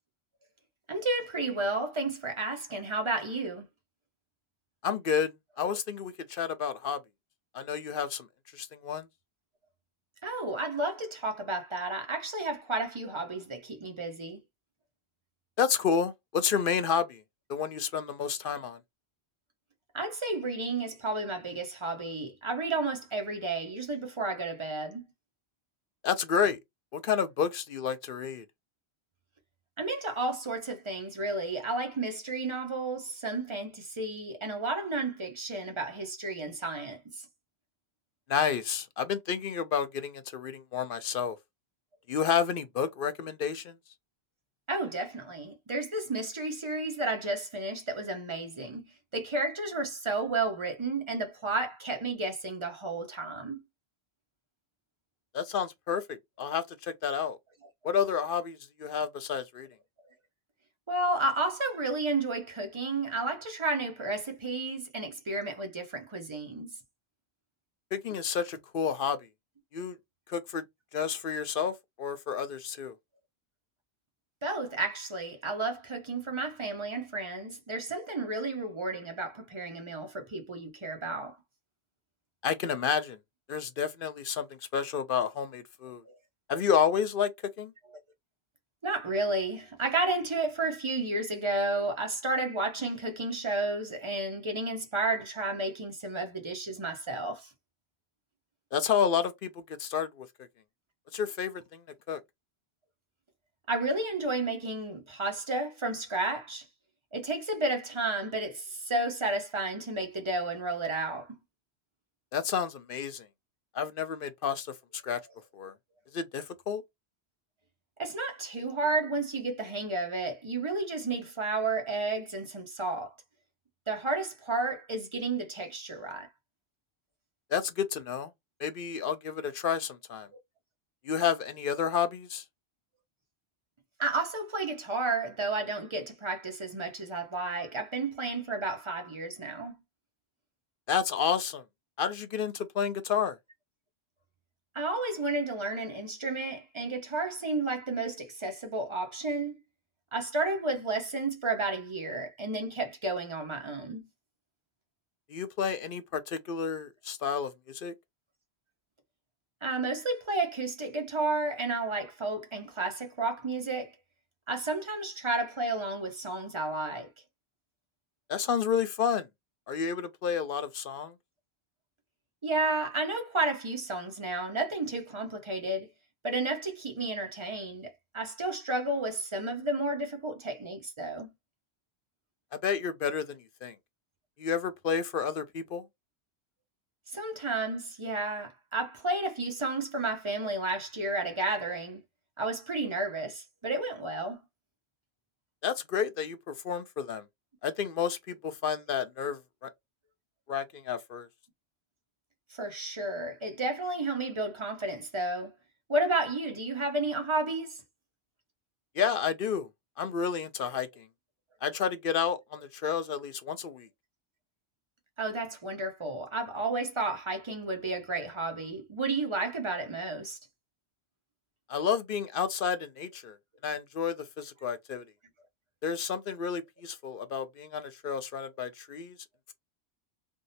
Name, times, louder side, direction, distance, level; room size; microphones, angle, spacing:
voice 1, 0.9-3.6 5.6-5.8 10.2-14.4 19.9-25.0 29.8-37.0 44.7-48.8 49.1-53.6 60.9-66.7 74.4-81.3 86.0-86.2 88.8-97.5 103.7-106.7 107.1-111.4 118.0-123.1 123.9-126.3 134.0-139.8 144.7-149.6 150.1-154.1 159.6-163.9 164.5-167.1 172.4-175.9 176.2-181.3 187.1-192.0 192.4-194.4 202.5-205.5 205.9-207.8 215.2-220.4, right 2 dB, 30° right, 0.9 m, -32 dB
voice 2, 4.8-7.0 7.5-8.3 8.5-9.1 15.6-17.2 17.5-18.8 26.0-26.6 26.9-28.4 38.3-41.4 42.1-43.8 55.3-57.4 57.8-59.7 67.9-69.2 69.7-70.0 70.3-70.6 70.9-72.9 82.4-83.2 83.5-84.5 84.7-86.0 86.5-87.3 87.6-87.7 98.7-100.3 101.1-101.8 102.1-102.2 112.3-113.3 113.7-114.7 115.0-115.2 115.5-115.7 116.1-116.8 127.5-128.3 128.6-130.3 131.0-132.4 140.9-141.6 142.0-143.4 155.3-157.9 168.3-169.3 169.7-171.1 182.5-183.7 184.4-185.8 195.6-197.2 197.6-199.7 200.5-201.3 209.0-209.7 210.0-211.1 211.6-213.9 221.7-223.4 223.6-225.0 225.8-229.2, left 7 dB, 60° left, 0.7 m, -30 dB
3.5 x 2.0 x 2.7 m
omnidirectional pair, 1.1 m